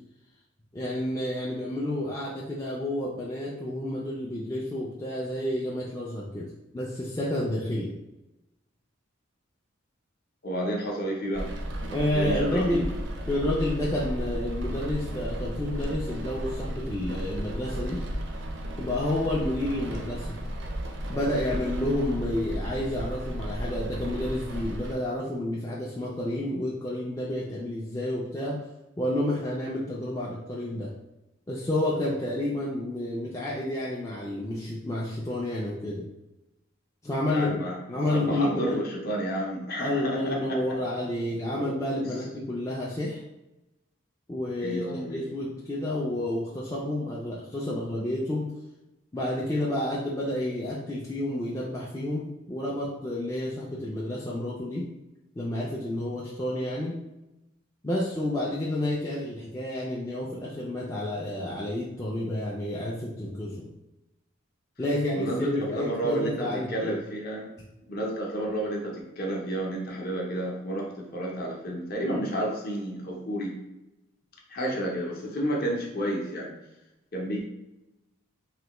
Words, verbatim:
يعني يعني بيعملوا قاعدة كده جوه بنات وهم دول اللي بيدرسوا وبتاع زي جامعة الأزهر كده بس السكن داخلي. وبعدين حصل ايه فيه بقى؟ آه الدنيا قامت الراجل ايه؟ الراجل ده كان المدرس كان في مدرس اتجوز صاحبة المدرسة دي وبقى هو المدير المدرسة. بدأ يعمل لهم عايز يعرفهم على حاجة ده كان مدرس دين بدأ يعرفهم إن في حاجة اسمها قرين والقرين ده بيتعمل إزاي وبتاع وقال لهم إحنا هنعمل تجربة عن القرين ده. بس هو كان تقريبا م- متعاقد يعني مع ال- مش مع الشيطان يعني وكده فعمل مع مع عمل لكل محضر له البنات. الشيطان يا عم. الله ينور عليك عمل بقى البنات دي كلها سحر ايوه. وسحر اسود كده و- واغتصبهم أغل- اغتصب اغلبيتهم. بعد كده بقى قد بدأ يقتل فيهم ويدبح فيهم وربط اللي هي صاحبة المدرسة مراته دي لما عرفت ان هو شيطان يعني. بس وبعد كده نهاية يعني الحكاية يعني ان هو في الاخر مات على على ايد طبيبة يعني عرفت تنقذه. لقيت يعني بمناسبة السر في الأفلام اي الرعب اللي كتاب أنت فقعدت بتتكلم تقتل. فيها بمناسبة أفلام الرعب اللي أنت بتتكلم فيها وإن أنت حاببها كده، في مرة كنت اتفرجت على فيلم تقريبا مش عارف صيني أو كوري، حاجة شبه كده، بس الفيلم ما كانش كويس يعني. كان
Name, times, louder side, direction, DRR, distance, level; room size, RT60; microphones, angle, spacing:
voice 1, 0.7-6.5 6.7-7.9 11.9-12.9 13.3-18.0 18.8-20.4 21.1-28.6 29.0-30.9 31.5-36.1 37.0-37.5 37.9-38.8 39.8-43.2 44.3-48.5 49.1-54.9 55.4-57.0 57.8-63.7 64.8-66.9, left 1 dB, 15° left, -6 dB, 0.3 m, -30 dB
voice 2, 10.4-11.5 12.1-12.8 37.3-37.8 38.1-40.6 42.0-42.1 44.6-45.3 65.1-67.5 67.9-73.6 74.5-76.5 77.1-77.4, right 1 dB, 45° left, -1 dB, 0.6 m, -31 dB
Rain, 11.3-24.9, right 1 dB, 60° right, 0.4 m, -34 dB
3.2 x 2.1 x 2.9 m, 0.95 s
head